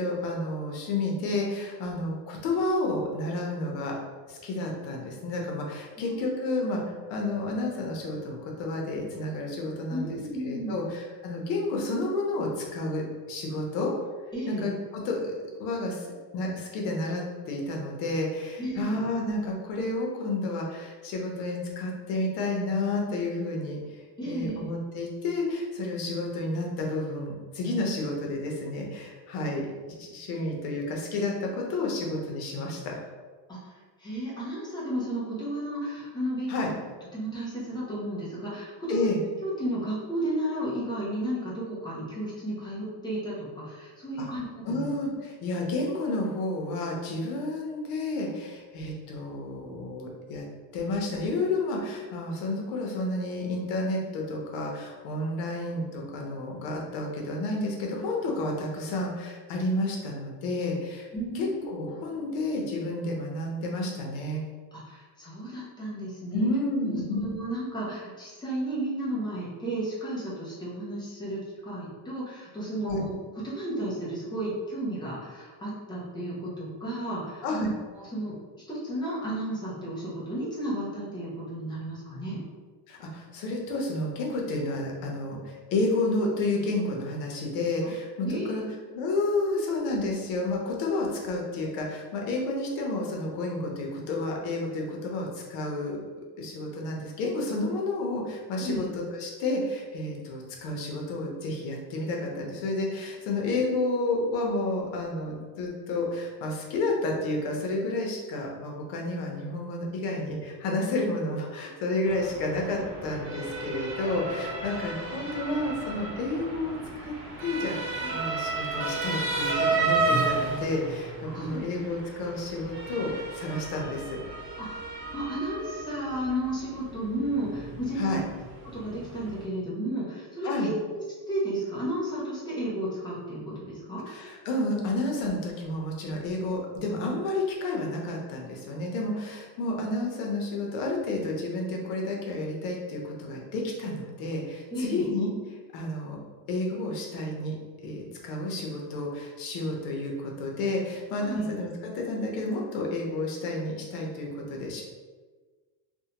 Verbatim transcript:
あの、趣味で、あの、言葉を習うのが好きだったんですね。だから、ま、結局、ま、あの、アナウンサーの仕事も言葉で繋がる仕事うなんですけれど、ーん。あの、言語そのものを使う仕事、なんか、ええ。ことわがすな好きで習っていたので、ええ。ああ、なんかこれを今度は仕事に使ってみたいなという風に、ええ、ええ。思っていて、それを仕事になった部分、次の仕事でですね、はい、しし趣味というか好きだったことを仕事にしました。あ、へえ、アナウンサーでもその言葉の、あの、勉強はい。とても大切だと思うんですが、言葉のええ。勉強っていうのは学校で習う以外に何かどこかに教室に通っていたとか、そういうあ、感じだったんですうーん、いや、言語の方は自分で、えっと、やってましたね。色々、ま、ああ、その頃はそんなにインターネットとかオンラインとかのがあったわけではないんですけど、本とかはたくさんありましたので、う結構ーん。本で自分で学んでましたね。あ、そうだったんですうーね。でも、ん。その、なんか、実際にみんなの前で司会者としてお話しする機会と、あと、そはい。の、言葉に対するすごい興味があったっていうことが、ああ、はい。の、その、一つのアナウンサーっていうお仕事に繋がったっていうことになりますかね？あ、それとその言語っていうのは、あの、英語のという言語の話で、あ、ええ。元からうーん、そうなんですよ。ま、言葉を使うっていうか、ま、英語にしてもその言語という言葉英語という言葉を使う仕事なんです。言語そのものを、ま、仕ええ。事として、えっと、使う仕事をぜひやってみたかったんです。それで、その英語はもう、あの、ずっと、ま、好きだったっていうか、それぐらいしか、ま、他には日本語の以外に話せるものはそれぐらいしかなかったんですけれど、なんか今度はその英語を使ってじゃあ、あの、仕事をしたいっていう風に思っていたので、ま、この英語を使う仕事を探したんです。あ、ま、アナウンサーのお仕事も無事にはい。探すことができたんだけれども、それははい。英語としてですか？アナウンサーとして英語を使うっていうことですか？うんうん、アナウンサーの時ももちろん英語でもあんまり機会はなかったんですよね。でも、もうアナウンサーの仕事、ある程度自分でこれだけはやりたいっていうことができたので、ええ。次に、あの、英語を主体に、え、使う仕事をしようということで、ま、アナウンサーでも使ってたんだけど、もっと英語を主体にしたいということでし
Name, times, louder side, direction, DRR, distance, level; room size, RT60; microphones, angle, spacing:
voice 1, 0.0-3.9 4.3-6.8 7.1-13.9 14.5-15.3 15.6-23.8 24.3-29.7 30.0-33.0 36.5-36.7 38.9-39.2 44.2-44.3 44.7-50.4 50.7-61.1 61.3-64.4 66.3-67.3 72.8-73.0 77.4-77.7 82.9-88.6 88.9-96.0 96.4-117.1 117.4-124.2 128.0-128.2 130.4-130.7 134.1-145.3 145.7-146.2 146.5-147.6 147.8-154.8, left 2 dB, 75° left, 0 dB, 0.8 m, -31 dB
voice 2, 9.9-10.9 14.3-14.7 18.6-19.0 24.2-24.7 33.5-36.7 37.1-39.1 39.4-44.9 61.1-61.7 64.7-66.5 66.8-78.3 78.7-82.4 87.8-87.9 88.2-88.6 98.6-98.9 118.0-118.1 121.2-121.7 124.6-124.8 125.1-128.2 128.7-134.0 139.8-139.9 144.7-145.1 151.2-151.5, right 1 dB, 10° left, -7 dB, 0.4 m, -33 dB
Motor vehicle (road) / Siren, 112.0-129.4, right 3 dB, 60° right, 0.8 m, -33 dB
2.6 x 2.1 x 2.8 m, 1.4 s
cardioid pair, 150°, 50 cm